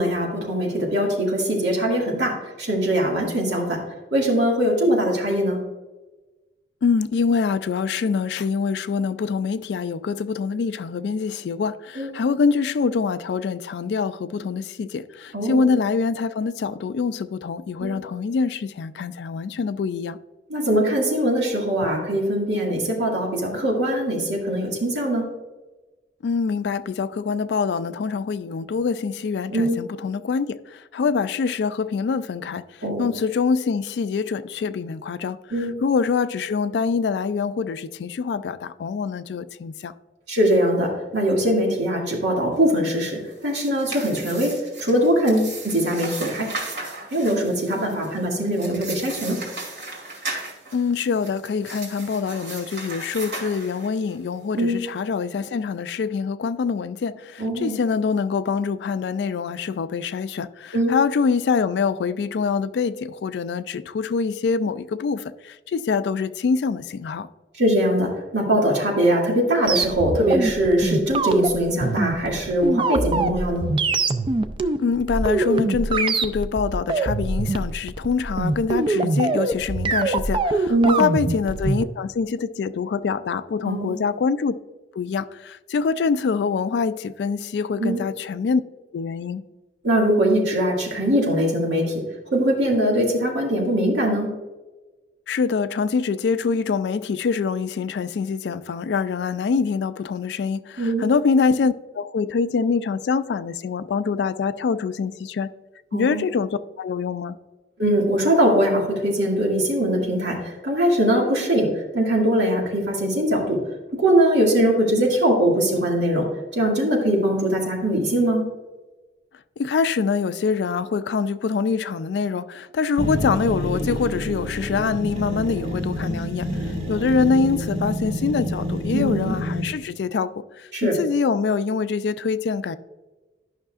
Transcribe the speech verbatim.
呀，不同媒体的标题和细节差别很大，甚至呀完全相反。为什么会有这么大的差异呢？嗯，因为啊，主要是呢，是因为说呢，不同媒体啊有各自不同的立场和编辑习惯，还会根据受众啊调整强调和不同的细节。新闻的哦，来源、采访的角度、用词不同，也会让同一件事情啊看起来完全的不一样。那怎么看新闻的时候啊，可以分辨哪些报道比较客观，哪些可能有倾向呢？嗯，明白。比较客观的报道呢，通常会引用多个信息源，展现不嗯，同的观点，还会把事实和评论分开，用词哦，中性、细节准确，避免夸张。如嗯，果说啊，只是用单一的来源或者是情绪化表达，往往呢就有倾向。是这样的。那有些媒体呀只报道部分事实，但是呢却很权威。除了多看几家媒体，还还有没有什么其他办法判断新内容有没有被筛选呢？嗯，是有的，可以看一看报道有没有具体的数字、原文引用，或者是嗯，查找一下现场的视频和官方的文件，这些哦，呢都能够帮助判断内容啊是否被筛选。还要嗯。注意一下有没有回避重要的背景，或者呢只突出一些某一个部分，这些啊都是倾向的信号。是这样的，那报道差别呀特别大的时候，特别是是政治因素影响大，还是文化背景更重要呢？嗯，一般来说呢，政策因素对报道的差别影响值通常啊更加直接，尤其是敏感事件。文化背景呢，则影响信息的解读和表达，不同国家关注不一样，结合政策和文化一起分析，会更加嗯，全面的原因。那如果一直啊只看一种类型的媒体，会不会变得对其他观点不敏感呢？是的，长期只接触一种媒体，确实容易形成信息茧房，让人啊难以听到不同的声音。很多嗯，平台现在呢会推荐立场相反的新闻，帮助大家跳出信息圈。你觉得这种哦，做法有用吗？嗯，我刷到过呀，会推荐对立新闻的平台。刚开始呢不适应，但看多了呀，可以发现新角度。不过呢，有些人会直接跳过不喜欢的内容，这样真的可以帮助大家更理性吗？一开始呢，有些人啊会抗拒不同立场的内容，但是如果讲的有逻辑或者是有事实案例，慢慢的也会多看两眼。有的人呢因此发现新的角度，也有人啊还是直接跳过。你自己是。有没有因为这些推荐改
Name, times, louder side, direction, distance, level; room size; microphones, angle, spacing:
voice 1, 0.0-3.8 4.1-5.6 12.0-12.1 15.3-15.7 17.8-18.0 20.5-25.3 29.5-29.8 32.8-33.1 35.5-35.7 40.3-46.5 47.1-49.4 54.5-54.8 57.4-57.8 60.7-60.9 67.6-73.7 80.7-81.0 83.7-84.0 87.8-88.0 89.8-91.9 92.3-94.3 100.8-101.1 105.9-106.2 107.8-113.6 113.9-116.3 116.5-118.5 128.9-129.3 130.7-130.9, equal, 85° right, 2.0 m, -21 dB
voice 2, 6.8-20.2 26.2-32.6 33.0-39.9 50.7-67.3 74.8-84.6 84.9-88.6 88.9-89.4 95.3-105.5 105.9-107.4 119.6-126.5 126.9-132.8, left 5 dB, 70° left, 0.3 m, -25 dB
sound 1, 43.2-54.1, right 2 dB, 65° right, 2.3 m, -36 dB
sound 2, 69.7-81.9, right 3 dB, 30° right, 0.4 m, -23 dB
sound 3, 123.0-129.7, equal, 45° right, 2.3 m, -28 dB
11.5 x 5.8 x 2.4 m
head